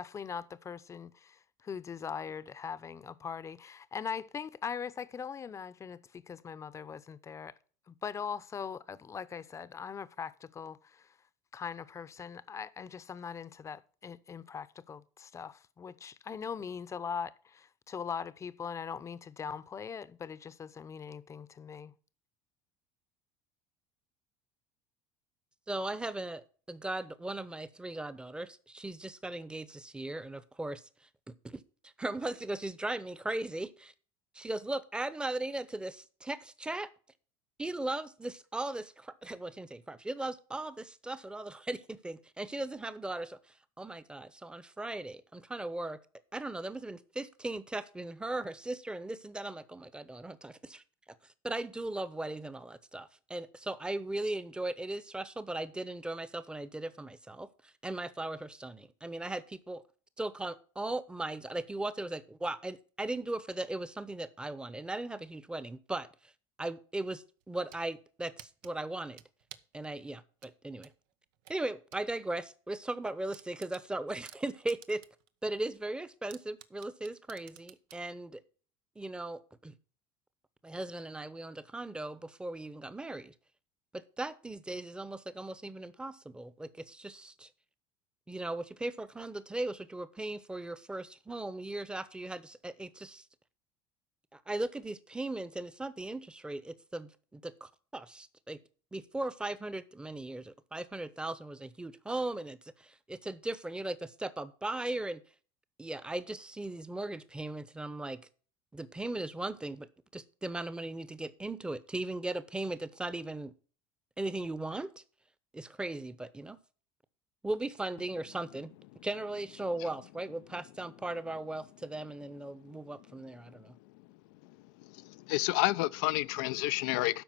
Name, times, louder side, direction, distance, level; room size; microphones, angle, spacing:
voice 1, 0.0-1.1 1.6-7.5 7.9-11.2 11.5-21.9, left 7 dB, 25° left, 0.8 m, -41 dB
voice 2, 25.7-30.8 31.4-31.6 32.0-33.9 34.3-36.9 37.6-46.0 46.3-50.8 51.4-59.8 60.2-66.3 66.6-69.2 69.7-70.9 71.5-75.0 75.4-78.4 79.0-79.7 80.6-83.3 83.9-87.5 88.3-93.2 94.3-98.6 98.9-105.2 105.8-108.2 108.7-109.9 110.1-113.5 114.2-115.0 115.5-116.6 117.4-118.7 119.0-123.7, right 2 dB, 10° right, 0.9 m, -38 dB
sound 1, 67.4-67.9 68.4-69.8 70.4-72.1 72.4-72.5 72.9-73.0 73.3-75.3 75.6-75.7 76.3-78.1, right 12 dB, 85° right, 0.9 m, -53 dB
voice 3, 125.0-127.2, left 20 dB, 85° left, 0.5 m, -30 dB
12.5 x 5.0 x 6.1 m
supercardioid pair, 115°, 11 cm